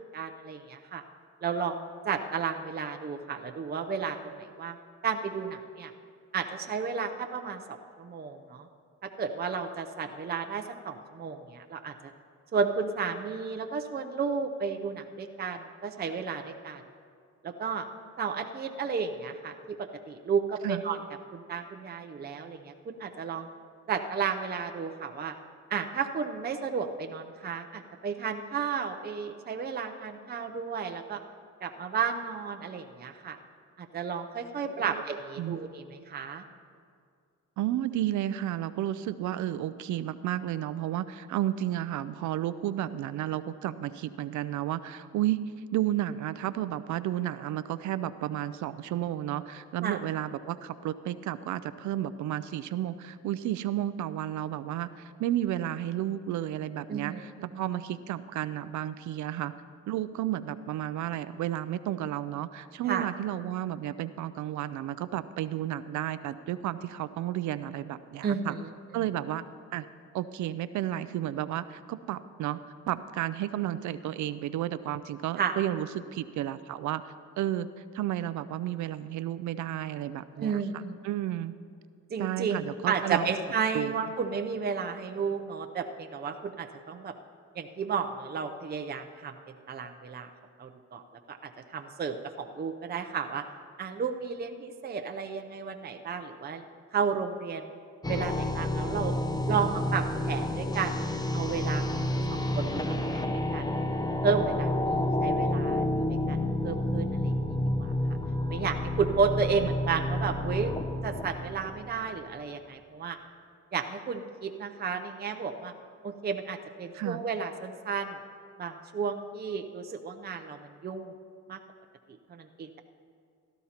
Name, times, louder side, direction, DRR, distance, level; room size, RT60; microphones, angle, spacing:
voice 1, 0.1-1.0 1.4-4.8 5.0-5.9 6.3-8.7 9.0-12.1 12.5-16.8 17.4-17.9 18.2-21.0 21.3-23.5 23.9-25.3 25.7-31.2 31.6-33.4 33.8-36.4 49.8-50.0 56.9-57.2 57.5-57.6 62.9-63.0 68.2-68.7 75.4-75.5 80.4-81.0 82.1-87.1 87.6-90.3 90.6-91.0 91.3-93.4 93.8-96.6 96.9-97.7 98.1-99.2 99.5-101.0 101.3-101.9 102.3-102.8 103.1-103.2 103.5-103.7 104.2-106.4 106.6-107.3 107.8-107.9 108.5-110.7 111.0-113.2 113.7-115.7 116.0-118.2 118.6-121.1 121.5-121.6 122.3-122.8, right 6 dB, 30° right, 5 dB, 0.6 m, -32 dB
voice 2, 37.6-45.4 45.7-59.5 59.9-68.6 68.9-69.4 69.7-69.9 70.1-72.6 72.9-81.5 82.2-83.3 83.7-83.9 116.9-117.2, right 12 dB, 75° right, 14 dB, 0.5 m, -32 dB
sound 1, 98.0-112.1, left 1 dB, 15° left, 0.8 m, -30 dB
16.5 x 12.5 x 2.9 m, 2.2 s
cardioid pair, 90°, 30 cm